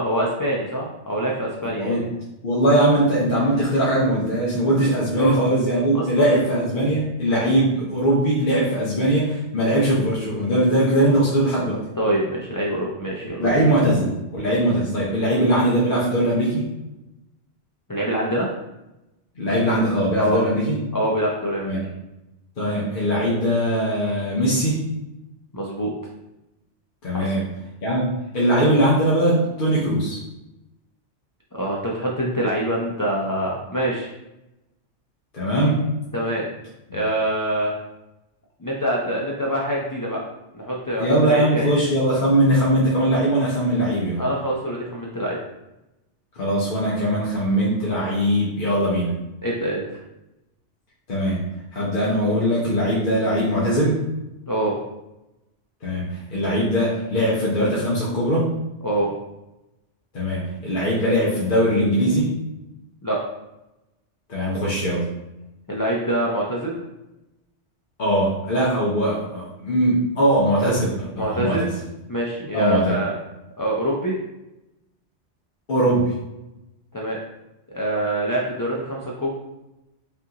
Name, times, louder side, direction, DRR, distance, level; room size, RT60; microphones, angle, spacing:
voice 1, 0.0-2.0 5.1-5.4 5.9-6.3 12.0-13.6 17.9-18.5 20.2-20.4 20.9-21.8 25.5-26.0 27.1-27.3 31.5-34.1 36.1-36.5 36.9-37.8 38.6-40.2 40.5-41.7 44.2-45.4 49.4-49.8 54.5-54.8 58.8-59.1 63.0-63.2 65.7-66.8 71.2-71.7 72.1-73.1 73.6-74.2 76.9-77.2 77.7-79.3, right 1 dB, 35° left, -4 dB, 0.3 m, -25 dB
voice 2, 2.4-11.8 13.4-16.7 19.4-20.8 21.6-21.9 22.6-24.8 27.0-27.5 27.8-30.2 35.3-35.8 36.9-37.0 41.0-44.2 46.3-49.1 51.1-51.4 51.7-54.0 55.8-58.5 60.1-62.3 64.3-65.1 68.0-71.7 72.5-73.0 75.7-76.1, right 1 dB, 50° left, -6 dB, 1.0 m, -21 dB
5.6 x 2.6 x 2.8 m, 0.94 s
omnidirectional pair, 1.2 m